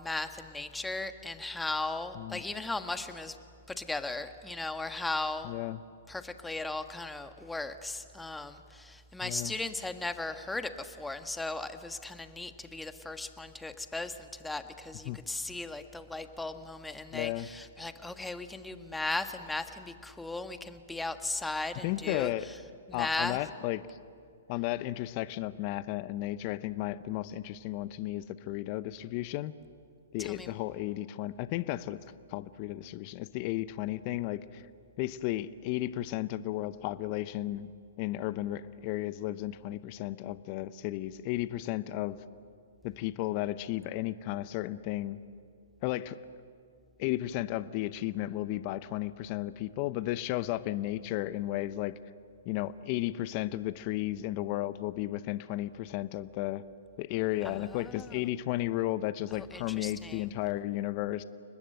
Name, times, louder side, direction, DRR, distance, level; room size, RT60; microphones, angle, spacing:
voice 1, 0.0-3.4 3.7-5.5 6.1-22.3 22.9-23.4 30.2-30.5 57.7-58.0 59.4-60.2, left 2 dB, 5° left, 8 dB, 1.4 m, -37 dB
voice 2, 5.4-5.8 9.2-9.6 15.0-15.2 17.1-17.5 21.8-22.5 22.9-24.0 24.5-29.5 30.1-32.0 32.3-34.6 35.0-37.7 38.0-42.2 42.8-45.2 45.8-46.2 47.0-51.9 52.4-56.6 57.0-61.2, left 15 dB, 40° left, 15 dB, 0.8 m, -34 dB
30.0 x 20.0 x 7.9 m, 2.3 s
hypercardioid pair, 120°, 0 cm